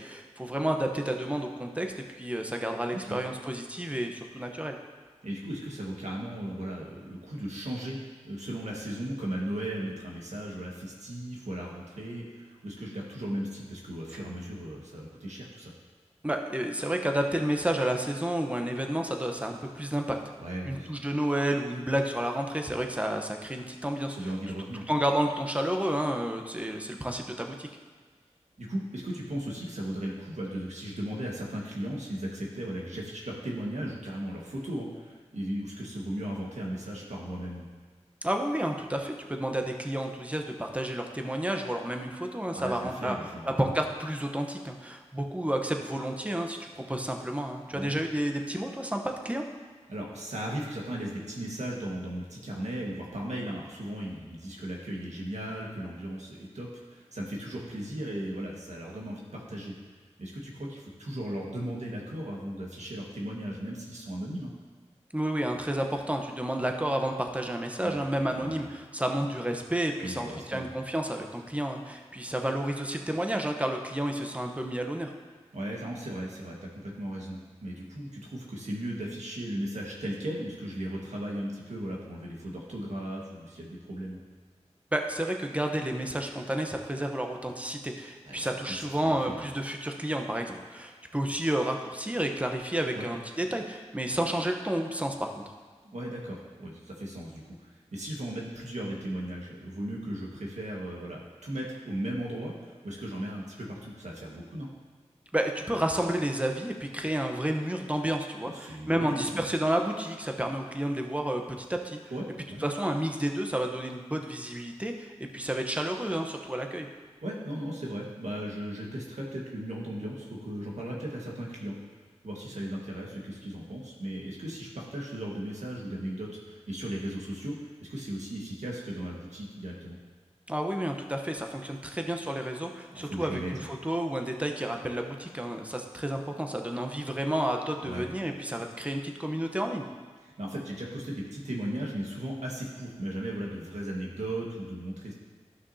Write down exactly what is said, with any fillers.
Il faut vraiment adapter ta demande au contexte et puis euh, ça gardera l'expérience positive et surtout naturelle. Et du coup, est-ce que ça vaut carrément euh, voilà, le coup de changer euh, selon la saison, comme à Noël, mettre un message voilà, festif ou à la rentrée, ou est-ce que je garde toujours le même style parce qu'au fur et à mesure, euh, ça va coûter cher tout ça? Bah, c'est vrai qu'adapter le message à la saison ou à un événement, ça, doit, ça a un peu plus d'impact. Ouais, une ouais. touche de Noël ou une blague sur la rentrée, c'est vrai que ça, ça crée une petite ambiance, tout, tout en gardant le ton chaleureux, hein, c'est le principe de ta boutique. Du coup, est-ce que tu penses aussi que ça vaudrait le coup, voilà, de, si je demandais à certains clients s'ils acceptaient voilà, que j'affiche leur témoignage ou carrément leurs photos, hein, et, ou est-ce que ça vaut mieux inventer un message par moi-même? Ah oui, oui hein, tout à fait. Tu peux demander à des clients enthousiastes de partager leur témoignage ou alors même une photo. Hein, ça ouais, va rendre la, la pancarte plus authentique. Hein. Beaucoup acceptent volontiers hein, si tu proposes simplement. Hein. Tu as déjà eu des, des petits mots, toi, sympas de clients? Alors, ça arrive que certains laissent des petits messages dans, dans mon petit carnet, voire par mail. Hein. Alors, souvent, ils, ils disent que l'accueil est génial, que l'ambiance est top. Ça me fait toujours plaisir et voilà, ça leur donne envie de partager. Est-ce que tu crois qu'il faut toujours leur demander l'accord avant d'afficher leur témoignage, même s'ils sont anonymes? Oui, oui, hein, très important. Tu demandes l'accord avant de partager un message, hein, même anonyme. Ça montre du respect et puis ça entretient une confiance avec ton client. Hein. Puis ça valorise aussi le témoignage, hein, car le client il se sent un peu mis à l'honneur. Ouais, c'est vrai, c'est vrai, tu as complètement raison. Mais du coup, tu trouves que c'est mieux d'afficher le message tel quel, parce que je les retravaille un petit peu voilà, pour enlever les fautes d'orthographe ou s'il y a des problèmes? Ben, c'est vrai que garder les messages spontanés, ça préserve leur authenticité. Et puis ça touche souvent euh, plus de futurs clients, par exemple. Tu peux aussi euh, raccourcir et clarifier avec ouais. un petit détail, mais sans changer le ton ou le sens, par contre. Ouais, d'accord. Ouais, ça fait sens, du coup. Et si je veux en mettre plusieurs des témoignages, il vaut mieux que je préfère euh, voilà, tout mettre au même endroit, ou est-ce que j'en mets un petit peu partout? Ça va faire beaucoup, non? Ben, tu peux rassembler les avis et puis créer un vrai mur d'ambiance, tu vois. Même en disperser dans la boutique, ça permet aux clients de les voir euh, petit à petit. Ouais. Et puis de toute façon, un mix des deux, ça va donner une bonne visibilité et puis ça va être chaleureux, hein, surtout à l'accueil. Ouais, non, non, c'est vrai. Bah, je, je testerai peut-être le mur d'ambiance, donc euh, j'en parlerai peut-être à certains clients, voir si ça les intéresse et qu'est-ce qu'ils en pensent. Mais est-ce que si je partage ce genre de messages ou d'anecdotes et sur les réseaux sociaux, est-ce que c'est aussi efficace que dans la boutique directement? Ah oui, oui, hein, tout à fait, ça fonctionne très bien sur les réseaux, surtout avec une photo ou un détail qui rappelle la boutique. Hein. Ça, c'est très important, ça donne envie vraiment à d'autres de ouais. venir et puis ça va te créer une petite communauté en ligne. En fait, j'ai déjà posté des petits témoignages, mais souvent assez courts, mais jamais voilà, de vraies anecdotes ou de montrer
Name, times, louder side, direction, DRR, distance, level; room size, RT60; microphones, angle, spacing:
voice 1, 0.0-4.8 16.2-20.2 20.6-24.2 24.9-27.7 38.2-43.2 43.6-49.4 65.1-75.1 84.9-95.4 105.3-112.0 112.6-116.9 130.5-139.9, right 1 dB, 10° right, 3 dB, 0.9 m, -31 dB
voice 2, 5.2-8.0 8.2-15.7 20.4-20.9 24.0-24.9 28.6-37.7 42.5-43.7 47.7-47.9 49.9-59.7 60.2-64.5 67.8-68.7 70.0-70.7 75.5-84.2 88.3-88.8 89.0-89.4 92.9-93.1 95.9-104.7 108.4-109.3 112.1-112.6 117.2-130.0 132.9-133.7 137.8-138.0 140.2-145.1, right 1 dB, 80° right, -2 dB, 1.6 m, -36 dB
13.0 x 6.0 x 2.8 m, 1.5 s
cardioid pair, 45°, 12 cm